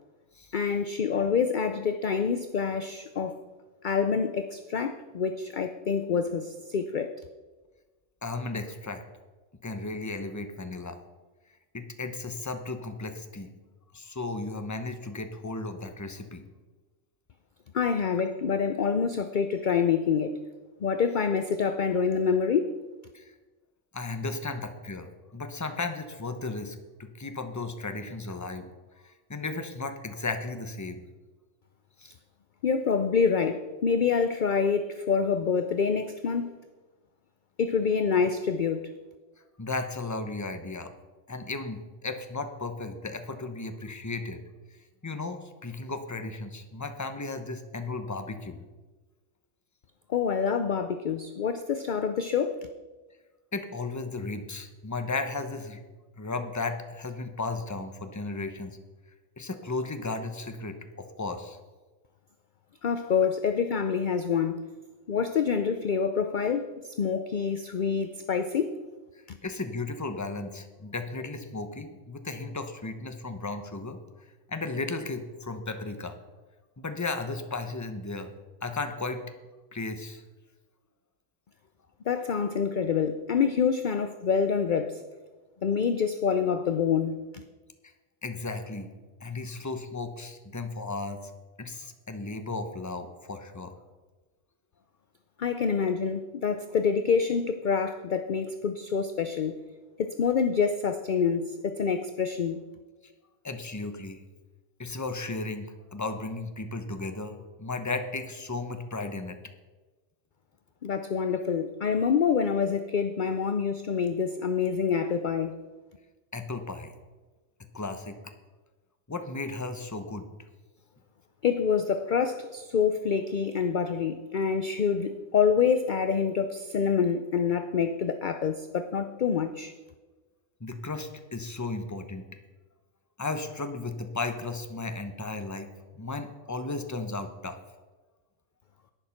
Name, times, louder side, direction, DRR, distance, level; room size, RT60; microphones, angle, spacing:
voice 1, 0.5-3.4 3.8-7.1 17.7-20.5 20.8-22.8 32.6-36.5 37.6-38.9 50.1-52.7 62.8-64.7 65.1-68.8 69.3-69.4 82.1-85.0 85.6-87.4 95.4-99.5 100.0-102.6 110.8-115.5 121.4-129.7, left 6 dB, 50° left, 9 dB, 0.6 m, -26 dB
voice 2, 8.2-9.0 9.6-11.0 11.7-13.5 13.9-16.4 23.1-23.3 23.9-28.7 29.0-31.0 32.0-32.1 39.6-40.9 41.3-44.4 44.7-48.6 53.5-55.8 56.2-58.8 59.4-61.6 69.4-74.0 74.5-76.2 76.8-78.3 78.6-79.2 79.7-80.2 88.2-88.9 89.2-91.3 91.6-93.7 103.0-103.1 103.4-104.2 104.8-109.4 116.3-116.9 117.7-118.1 119.1-120.3 130.6-132.2 133.2-135.7 135.9-137.6, left 3 dB, 15° left, 8 dB, 0.8 m, -35 dB
11.0 x 10.0 x 5.8 m, 1.2 s
omnidirectional pair, 1.4 m